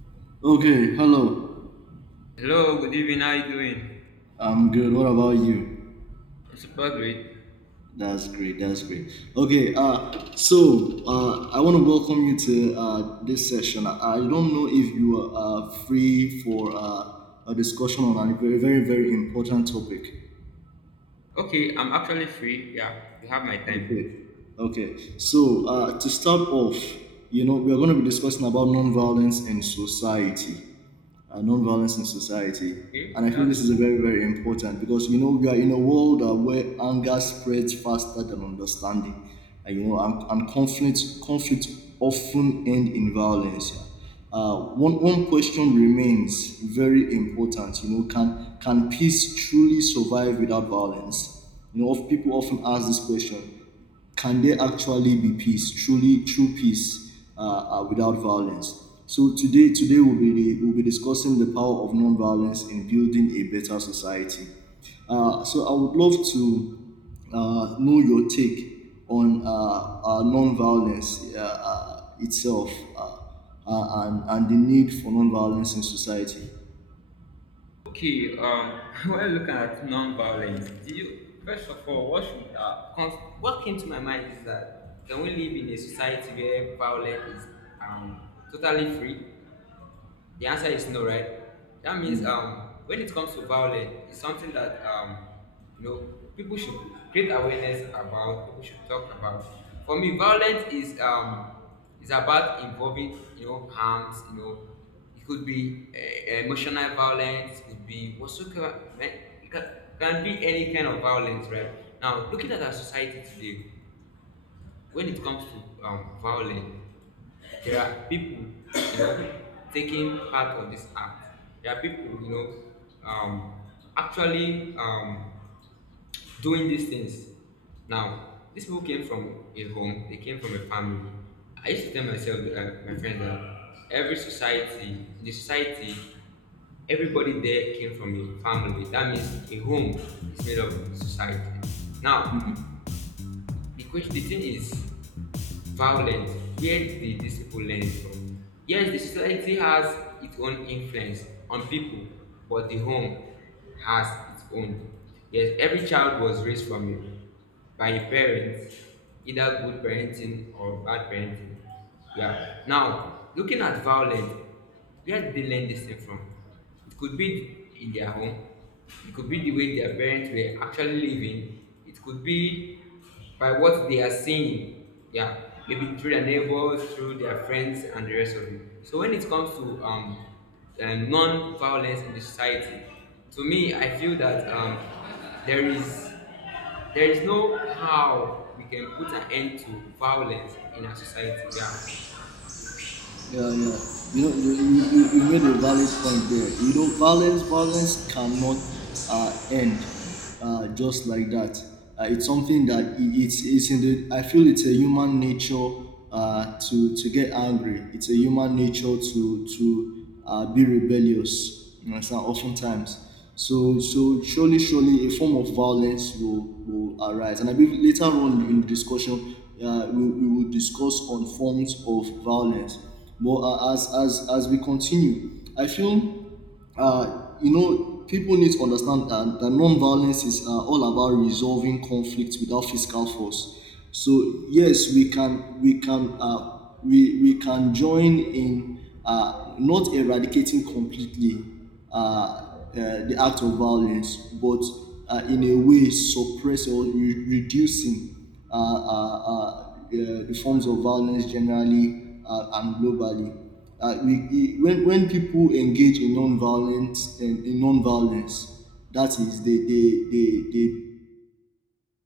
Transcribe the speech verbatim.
Okay, hello. Hello, good evening. How you doing? I'm good. What about you? Super great. That's great. That's great. Okay, uh, so uh, I want to welcome you to uh, this session. I, I don't know if you are uh, free for uh, a discussion on a very, very, very important topic. Okay, I'm actually free. Yeah, you have my time. Okay. Okay. So uh, to start off, you know, we are going to be discussing about non-violence in society. Uh, non-violence in society, Okay, and I feel this that's is a very, very important because you know we are in a world uh, where anger spreads faster than understanding, and you know, and, and conflict conflict often end in violence. Yeah. Uh, one one question remains very important. You know, can can peace truly survive without violence? You know, of people often ask this question: can there actually be peace, truly true peace, uh, uh, without violence? So today, today we'll be we'll be discussing the power of non-violence in building a better society. Uh, so I would love to uh, know your take on uh, uh, non-violence uh, uh, itself uh, uh, and and the need for non-violence in society. okay. Um, when looking at non-violence, do you first of all, what should uh, cons- what came to my mind is that can we live in a society where violence is um totally free? The answer is no, right? That means Mm. um, when it comes to violence, it's something that um, you know people should create awareness about. People should talk about. For me, violence is um, is about involving you know harms. You know, it could be uh, emotional violence. It could be whatsoever. It can, can be any kind of violence, right? Now, looking at our society today, when it comes to um, violence, there are people, you know, taking part of this act. There are people, you know, um, actually um, doing these things. Now, these people came from a home. They came from a family. I used to tell myself, uh, my friend, that every society, in the society, everybody there came from a family. That means a home is made of society. Now, the question, the thing is, violence. Where did these people learn it from? Yes, the society has its own influence on people, but the home has its own. Yes, every child was raised from it by a parent, either good parenting or bad parenting. Yeah. Now, looking at violence, where did they learn this thing from? It could be in their home. It could be the way their parents were actually living. It could be by what they are seeing. Yeah, maybe through their neighbors, through their friends, and the rest of it. So when it comes to um, uh, non-violence in the society, to me, I feel that um, there is there is no how we can put an end to violence in our society. Yeah. Yeah, yeah. You know, you, you, you you made a valid point there. You know, violence, violence cannot uh, end uh, just like that. Uh, it's something that i- it's, it's in the. I feel it's a human nature uh, to to get angry. It's a human nature to to uh, be rebellious. You understand? Oftentimes, so so surely surely a form of violence will will arise, and I believe later on in the discussion uh, we, we will discuss on forms of violence. But uh, as as as we continue, I feel uh, you know people need to understand that, that non-violence is uh, all about resolving conflict without physical force. So yes, we can we can uh, we we can join in uh, not eradicating completely uh, uh, the act of violence, but uh, in a way suppress or re- reducing uh, uh, uh, uh, the forms of violence generally uh, and globally. Uh, we, we- when, when people engage in non-violence in, in non-violence, that is they they they, they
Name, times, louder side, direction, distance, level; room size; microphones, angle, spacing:
voice 1, 0.4-1.5 4.4-5.7 8.0-17.1 17.5-20.0 23.7-24.0 24.6-24.9 25.2-26.9 27.3-30.6 31.3-32.8 33.1-39.1 39.7-41.6 42.0-43.8 44.3-48.3 48.6-51.3 51.7-53.5 54.2-57.0 57.4-58.7 59.1-64.5 65.1-66.7 67.3-68.5 69.1-73.2 73.7-76.3 92.1-92.3 161.7-161.8 193.3-193.8 194.1-198.6 199.1-199.8 200.4-201.5 202.0-205.7 206.1-209.8 210.3-211.5 211.8-213.0 213.4-219.2 219.6-222.7 223.2-225.2 225.6-226.1 226.8-227.1 227.4-227.8 228.1-233.5 233.9-236.5 236.8-238.6 239.0-241.4 241.9-244.7 245.1-248.0 248.5-249.6 249.9-251.9 252.3-253.3 253.8-258.4 258.9-260.8, right 2 dB, 30° right, 0.6 m, -21 dB
voice 2, 2.4-3.9 6.5-7.3 21.3-23.9 32.9-33.7 77.9-81.2 81.5-84.8 85.1-89.9 90.4-91.5 91.8-95.3 95.8-101.7 102.0-104.6 105.3-109.2 109.5-113.6 114.9-116.7 117.4-121.3 121.6-122.7 123.0-123.5 124.0-125.3 126.1-127.3 127.9-128.3 128.5-131.1 131.6-136.1 136.9-141.5 142.0-142.6 143.8-144.9 145.7-148.3 148.6-152.1 152.5-153.3 153.8-154.9 155.3-157.1 157.8-158.9 159.3-161.6 162.1-164.4 165.1-166.3 166.9-168.4 168.9-171.5 171.9-172.8 173.1-174.8 175.1-180.3 180.8-192.7, left 4 dB, 80° left, 0.7 m, -28 dB
Bass guitar, 138.5-138.9 139.1-143.8 144.1-148.4, left 3 dB, 35° left, 0.4 m, -35 dB
Laughter, 183.7-183.9 184.2-190.9 191.4-199.6, left 1 dB, 50° left, 1.6 m, -41 dB
sound 1, 191.5-200.3, equal, ahead, 2.3 m, -37 dB
12.5 x 6.3 x 5.4 m
head